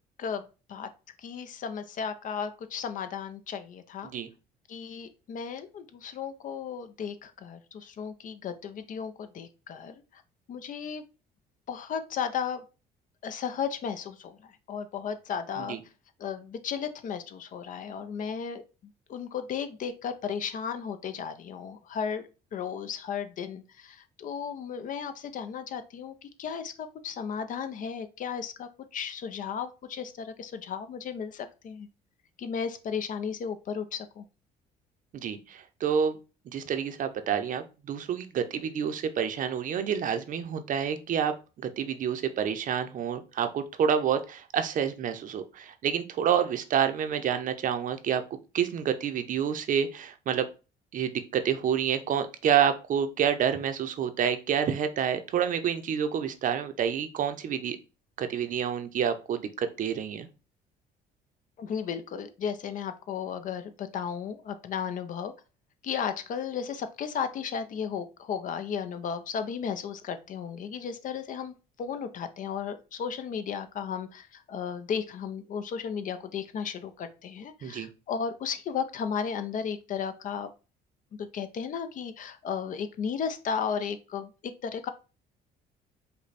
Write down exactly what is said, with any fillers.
क बात की समस्या का कुछ समाधान चाहिए था जी, कि मैं ना दूसरों को देखकर, दूसरों की गतिविधियों को देखकर मुझे बहुत ज़्यादा असहज महसूस हो रहा है और बहुत ज़्यादा जी, अ, विचलित महसूस हो रहा है, और मैं उनको देख-देख कर परेशान होते जा रही हूँ हर रोज़, हर दिन। तो म मैं आपसे जानना चाहती हूँ कि क्या इसका कुछ समाधान है? क्या इसका कुछ सुझाव, कुछ इस तरह के सुझाव मुझे मिल सकते हैं कि मैं इस परेशानी से ऊपर उठ सकूँ? जी। तो जिस तरीके से आप बता रही हैं, आप दूसरों की गतिविधियों से परेशान हो रही हैं और ये लाज़मी होता है कि आप गतिविधियों से परेशान हों, आपको थोड़ा बहुत असहज महसूस हो। लेकिन थोड़ा और विस्तार में मैं जानना चाहूँगा कि आपको किन गतिविधियों से मतलब ये दिक्कतें हो रही हैं? कौन क्या आपको क्या डर महसूस होता है? क्या रहता है? थोड़ा मेरे को इन चीज़ों को विस्तार में बताइए कि कौन-सी विधि गतिविधियाँ उनकी आपको दिक्कत दे रही हैं? जी, बिल्कुल। जैसे मैं आपको अगर बताऊँ अपना अनुभव, कि आजकल जैसे सबके साथ ही शायद ये हो होगा, ये अनुभव सभी महसूस करते होंगे कि जिस तरह से हम फ़ोन उठाते हैं और सोशल मीडिया का हम अ, देख हम वो सोशल मीडिया को देखना शुरू करते हैं, जी, और उसी वक़्त हमारे अंदर एक तरह का, ब कहते हैं ना कि अ, एक नीरसता और एक एक तरह का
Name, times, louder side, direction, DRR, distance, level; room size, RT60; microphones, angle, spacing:
voice 1, 0.2-0.9 1.2-4.1 4.7-10.2 10.5-11.0 11.7-12.6 13.2-15.8 16.2-18.6 19.1-26.7 27.0-31.9 32.4-34.2 61.6-65.3 65.8-80.5 81.2-84.9, left 7 dB, 50° left, 10 dB, 0.6 m, -34 dB
voice 2, 35.1-36.2 36.5-41.3 41.6-48.2 48.5-50.5 50.9-57.8 58.2-60.3 77.6-77.9, right 8 dB, 50° right, 9 dB, 0.6 m, -28 dB
5.3 x 2.2 x 4.1 m, 0.32 s
cardioid pair, 110°, 17 cm